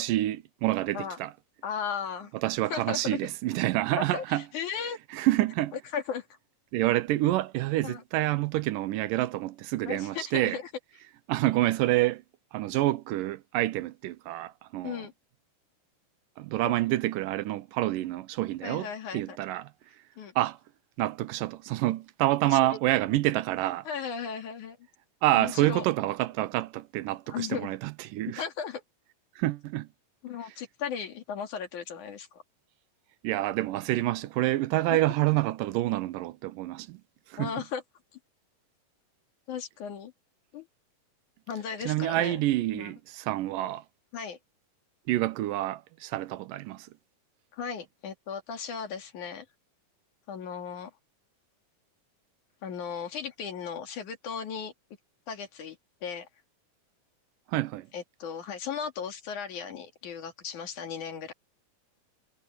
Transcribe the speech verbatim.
しいものが出てきた。あ私は悲しいですみたいなあ。えー、言われて、うわやべえ絶対あの時のお土産だと思ってすぐ電話してあのごめんそれあのジョークアイテムっていうかあの、うん、ドラマに出てくるあれのパロディの商品だよって言ったら、うん、あ納得したと。そのたまたま親が見てたからああそういうことか分かった分かったって納得してもらえたっていうもうぴったり騙されてるじゃないですか。いやでも焦りました。これ疑いが晴れなかったらどうなるんだろうって思いました、ね、あ確かに犯罪ですかね。ちなみにアイリーさんは、うん、はい留学はされたことあります？はい、えっと私はですねあのあのフィリピンのセブ島にいっかげつ行ってはいはいえっとはいその後オーストラリアに留学しました。にねんぐらい。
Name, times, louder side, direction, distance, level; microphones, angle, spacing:
voice 1, 0.0-1.3 2.4-4.4 5.1-5.8 6.7-10.6 11.3-12.2 12.5-15.1 16.4-19.7 20.4-20.6 21.0-23.9 25.2-28.4 29.4-29.9 33.2-37.0 37.3-37.5 41.8-43.8 45.1-46.9 57.5-57.9, right 16 dB, 85° right, 2.4 m, -28 dB
voice 2, 1.6-2.3 2.7-3.2 4.0-5.0 5.9-6.3 7.8-8.0 9.9-10.7 14.8-15.1 18.6-19.4 20.2-20.3 22.5-22.8 23.9-24.8 25.3-25.8 27.3-27.7 28.4-28.8 30.2-32.4 34.9-35.0 37.4-37.8 39.5-40.1 40.5-40.7 41.5-42.5 42.7-42.9 44.1-44.4 47.5-49.5 50.3-50.9 52.6-54.7 55.3-56.3 57.9-61.3, left 7 dB, 65° left, 3.7 m, -36 dB
omnidirectional pair, 3.8 m